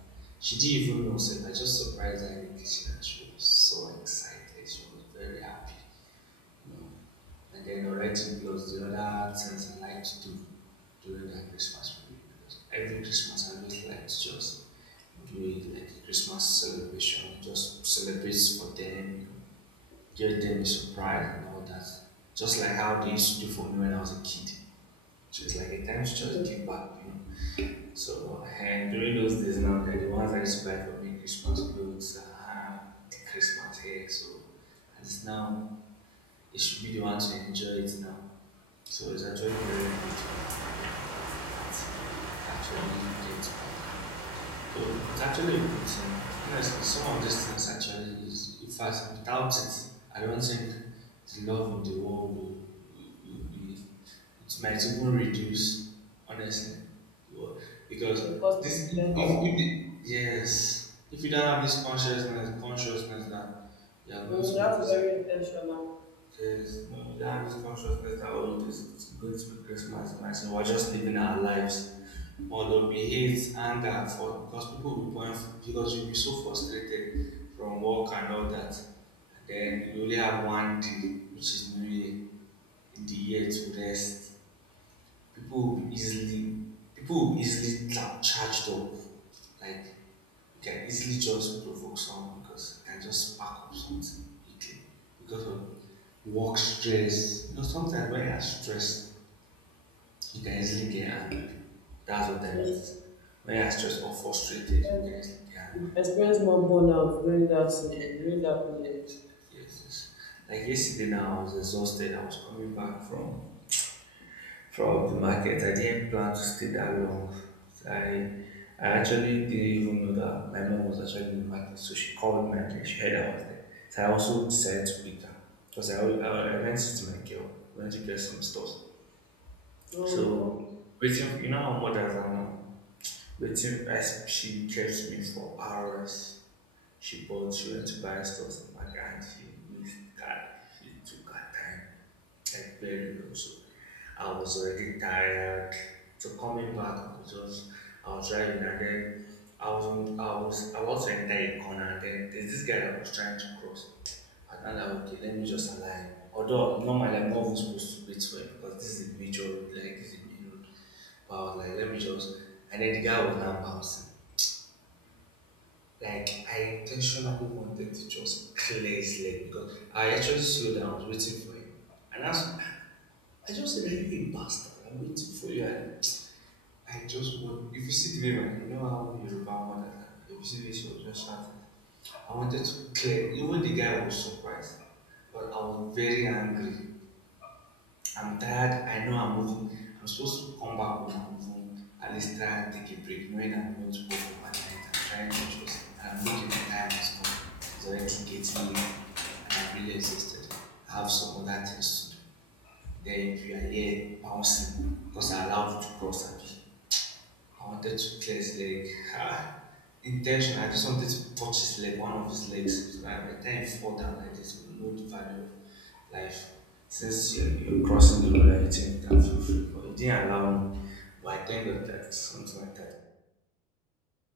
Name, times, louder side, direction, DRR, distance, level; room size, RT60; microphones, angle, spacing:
voice 1, 0.4-5.8 6.6-6.9 7.5-10.3 11.0-12.2 12.5-14.5 14.8-19.4 20.2-22.0 22.4-24.6 25.3-32.8 33.1-34.4 34.9-35.5 36.5-38.2 38.9-40.3 41.5-41.9 42.4-43.9 44.7-49.8 50.1-50.8 51.3-52.7 52.9-54.2 54.5-55.8 56.3-56.8 57.3-58.3 58.6-59.7 60.0-60.8 61.1-63.5 64.1-64.9 66.3-78.8 79.4-82.2 82.9-84.1 85.3-86.5 87.0-88.9 89.6-89.8 90.6-94.8 95.2-95.6 96.2-99.0 100.2-101.6 102.1-102.9 103.4-105.8 108.0-108.3 109.1-109.2 109.5-113.4 113.7-117.4 117.8-125.3 125.7-127.4 127.7-128.8 130.0-130.4 131.0-132.5 133.0-136.3 137.0-140.4 140.8-141.8 142.5-145.9 146.2-149.1 149.6-154.2 154.5-164.0 164.4-164.6 166.0-171.6 172.1-172.8 173.5-176.4 176.9-181.4 182.0-184.7 185.3-186.8 188.0-191.6 192.0-197.3 197.7-198.8 199.4-200.5 200.9-202.2 203.0-206.5 206.9-207.1 207.6-209.5 210.0-216.5 216.9-222.9, right 2 dB, 25° right, 1 dB, 0.5 m, -32 dB
sound 1, 39.5-47.5, right 2 dB, 60° right, 0.7 m, -37 dB
voice 2, 58.2-58.6 59.0-59.4 64.3-65.9 102.5-102.7 104.2-104.3 104.8-105.0 105.7-109.0 116.9-117.0 129.9-130.5 176.9-177.0 182.1-182.2 187.4-187.5 194.8-194.9, left 4 dB, 45° left, 3 dB, 0.4 m, -27 dB
Domestic sounds home sounds, 194.1-200.6, left 1 dB, 85° left, 0.8 m, -37 dB
2.6 x 2.0 x 2.6 m, 0.96 s
figure-of-eight pair, 70°, 20 cm